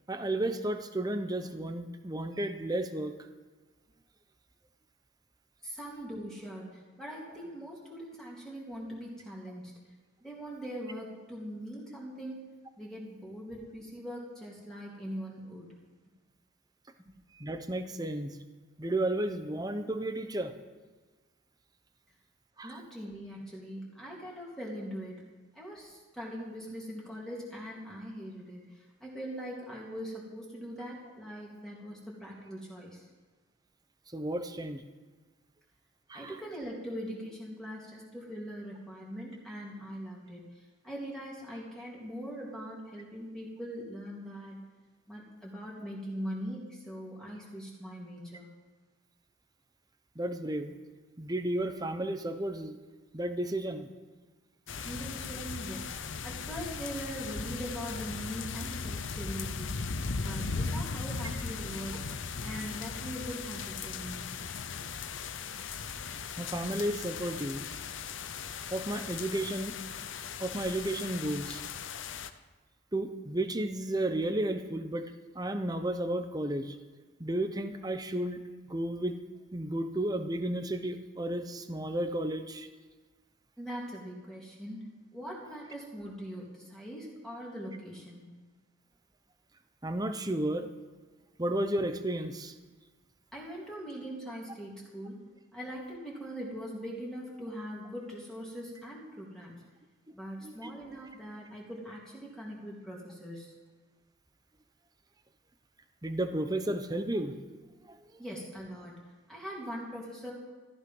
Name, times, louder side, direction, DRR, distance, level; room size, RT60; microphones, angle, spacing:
voice 1, 0.1-3.1 17.3-18.4 18.8-20.5 22.6-22.8 34.1-34.8 36.1-36.4 50.2-50.7 51.2-52.8 53.1-53.9 54.7-54.9 66.4-67.7 68.7-69.7 70.4-71.6 72.9-75.0 75.3-76.8 77.2-78.4 78.7-79.2 79.5-82.7 89.8-90.7 91.4-92.5 100.1-100.2 100.4-100.7 106.0-107.4 107.9-108.0, right 1 dB, 20° right, 8 dB, 0.9 m, -33 dB
voice 2, 5.6-9.8 10.2-15.8 22.6-25.2 25.5-33.1 36.1-44.6 45.1-48.5 54.8-55.9 56.2-59.9 60.2-62.0 62.4-64.3 83.6-84.8 85.1-88.3 93.3-95.2 95.5-99.6 100.1-103.6 108.2-110.3, equal, ahead, -5 dB, 2.7 m, -41 dB
sound 1, 54.7-72.3, left 5 dB, 65° left, 0.8 m, -38 dB
14.5 x 13.5 x 5.5 m, 1.3 s
head